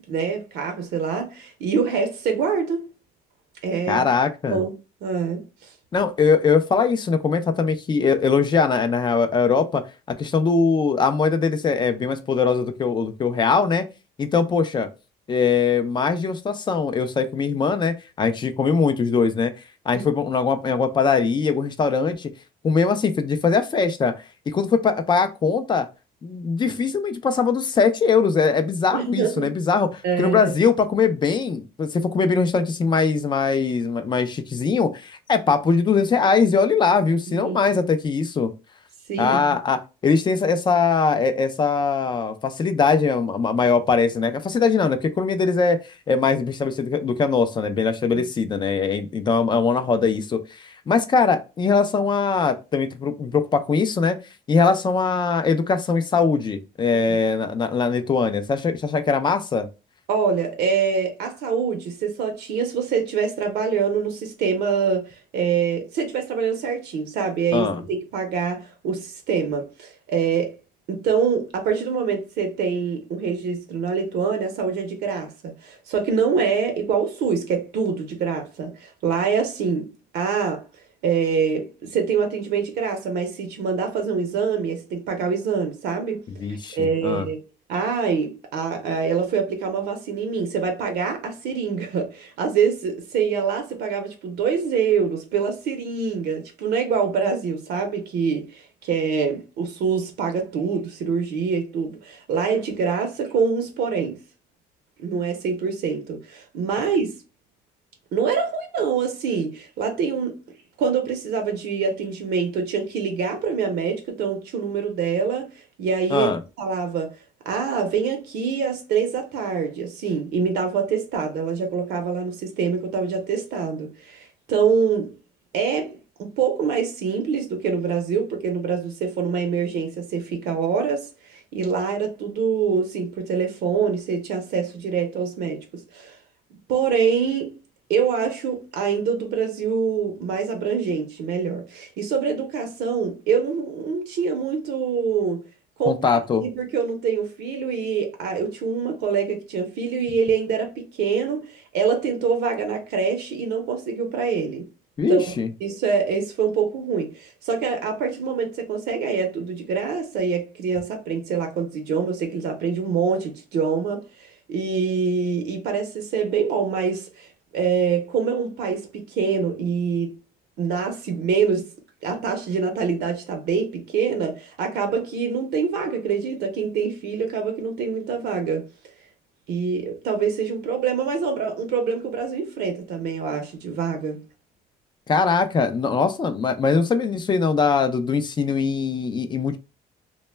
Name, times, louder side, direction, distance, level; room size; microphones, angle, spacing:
voice 1, 0.1-2.8 3.6-4.1 4.5-4.7 5.0-5.4 19.9-20.1 28.9-29.5 30.0-30.5 37.3-37.6 39.1-39.5 48.1-48.3 57.1-57.2 60.1-70.5 70.9-80.6 81.0-86.2 86.5-87.4 87.7-104.2 105.0-107.2 108.1-110.4 110.8-115.5 115.8-116.3 116.6-117.1 117.5-125.1 125.5-136.2 136.7-137.5 137.9-145.4 145.8-154.7 155.1-155.2 155.6-170.1 170.6-171.7 172.0-178.7 179.5-184.2, right 6 dB, 75° right, 0.6 m, -25 dB
voice 2, 3.9-4.6 5.9-13.8 14.2-14.9 15.3-19.5 19.9-22.3 22.6-24.1 24.5-25.9 26.2-38.5 39.2-45.8 46.1-54.2 54.5-59.7 67.5-67.8 86.3-87.3 116.1-116.4 145.9-146.4 155.0-155.5 185.1-189.6, left 5 dB, 25° left, 0.3 m, -21 dB
2.1 x 2.1 x 3.1 m
cardioid pair, 110°, 17 cm